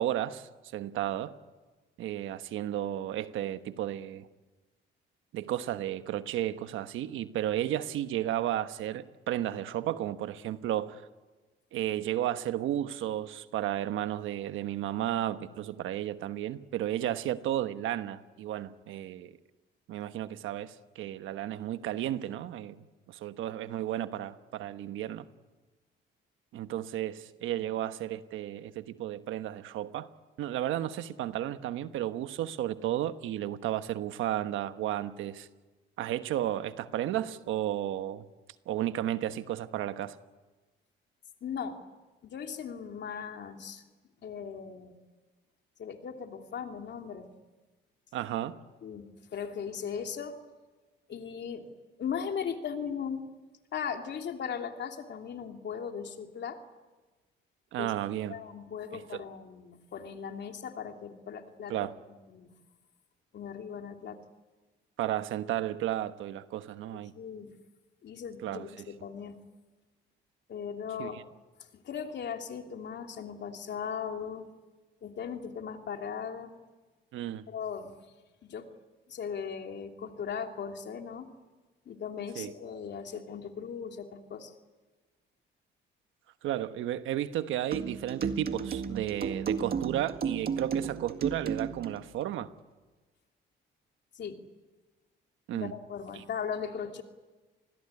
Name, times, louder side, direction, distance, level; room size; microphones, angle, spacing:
voice 1, 0.0-1.4 2.0-4.3 5.3-11.0 11.7-19.4 19.9-22.8 23.1-25.2 26.5-30.1 30.4-35.5 36.0-38.3 38.7-40.2 48.1-48.5 57.7-58.4 58.9-59.2 61.7-61.9 65.0-67.1 68.4-68.9 71.0-71.2 77.1-77.5 82.3-82.5 86.4-92.5 95.5-95.7 96.1-96.2, right 12 dB, 85° right, 1.2 m, -33 dB
voice 2, 41.4-41.8 42.2-43.8 44.2-45.0 45.8-47.3 48.8-50.4 51.1-51.7 52.0-53.3 53.7-56.6 57.8-57.9 58.2-61.7 62.1-62.5 63.3-64.2 67.1-67.5 68.0-69.4 70.5-71.2 71.8-74.5 75.0-76.5 77.5-77.9 78.4-78.7 79.1-81.3 81.9-84.5 94.1-94.4 95.5-97.0, left 7 dB, 60° left, 2.9 m, -38 dB
sound 1, 87.7-92.0, right 6 dB, 50° right, 2.0 m, -33 dB
27.5 x 21.0 x 9.8 m
cardioid pair, 90°, 20 cm